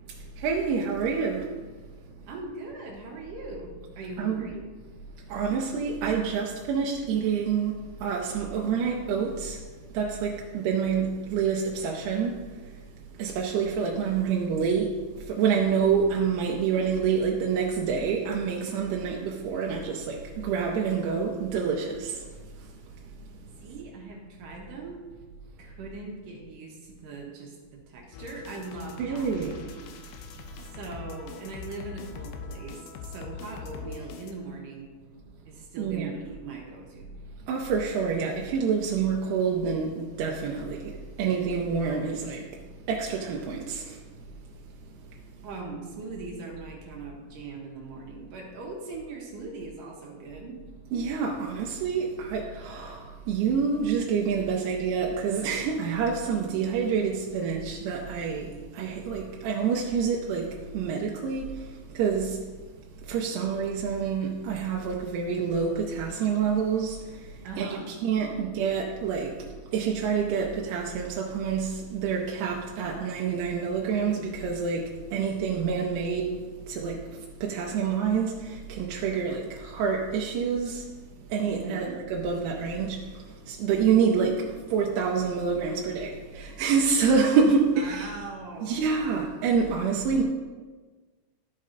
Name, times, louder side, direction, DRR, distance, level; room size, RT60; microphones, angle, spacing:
voice 1, 0.4-1.5 4.2-4.5 5.3-7.7 8.0-9.6 9.9-12.5 13.2-22.2 29.0-29.7 35.8-36.1 37.5-42.4 42.9-44.0 50.9-62.4 63.0-67.3 67.6-67.7 68.0-69.3 69.7-77.0 77.4-80.9 81.3-83.1 83.5-88.1 88.6-90.2, right 6 dB, 90° right, -1 dB, 2.7 m, -27 dB
voice 2, 2.3-4.6 23.6-25.0 25.6-29.3 29.7-30.0 30.7-34.9 35.5-37.2 45.4-50.6 67.4-67.9 81.5-82.0 87.8-88.8, right 3 dB, 65° right, -1 dB, 2.4 m, -40 dB
sound 1, 28.1-34.3, left 5 dB, 85° left, 2.9 m, -42 dB
13.0 x 5.3 x 3.9 m, 1.4 s
omnidirectional pair, 4.7 m